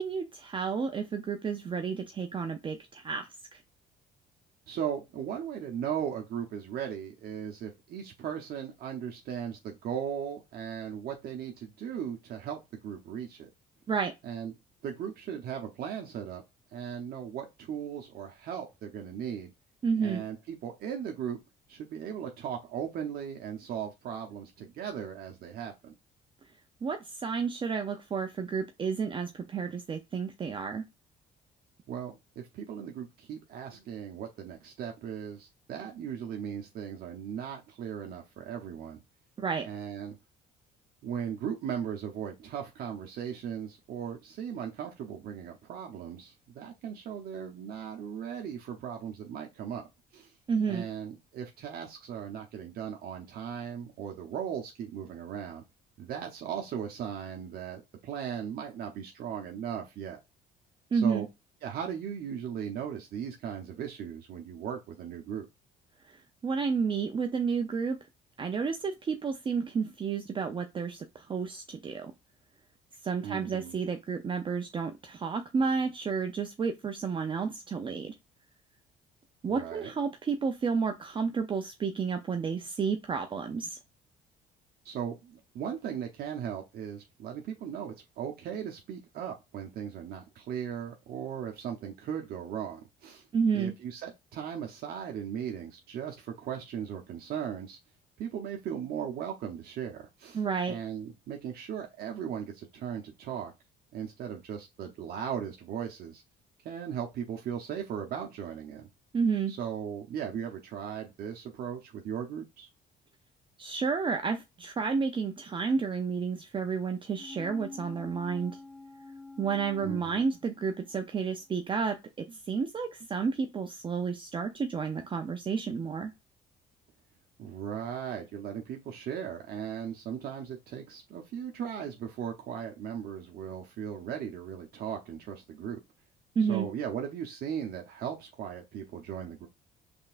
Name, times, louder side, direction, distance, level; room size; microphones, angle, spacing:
voice 1, 0.0-3.6 13.9-14.1 19.8-20.2 26.8-30.8 39.4-39.7 50.5-50.8 60.9-61.3 66.1-68.0 68.4-72.1 73.0-78.1 79.4-83.8 93.3-93.7 100.3-100.7 109.1-109.5 113.6-118.6 119.4-126.1 136.4-136.7, right 5 dB, 30° right, 0.5 m, -31 dB
voice 2, 4.7-13.5 14.2-14.5 14.8-16.4 16.7-19.5 20.0-21.4 21.7-25.9 31.9-39.0 39.6-40.2 41.0-49.9 50.1-50.3 50.7-55.6 56.0-60.2 60.9-61.3 61.6-65.5 73.2-73.7 79.5-79.9 84.8-93.3 93.5-97.8 98.2-100.4 100.7-103.5 103.9-106.2 106.6-108.9 109.5-112.7 119.8-120.2 127.4-135.8 136.5-139.5, right 8 dB, 65° right, 0.9 m, -37 dB
sound 1, 117.1-120.9 121.3-121.4, left 3 dB, 10° left, 0.6 m, -46 dB
5.3 x 3.4 x 2.5 m
cardioid pair, 110°, 17 cm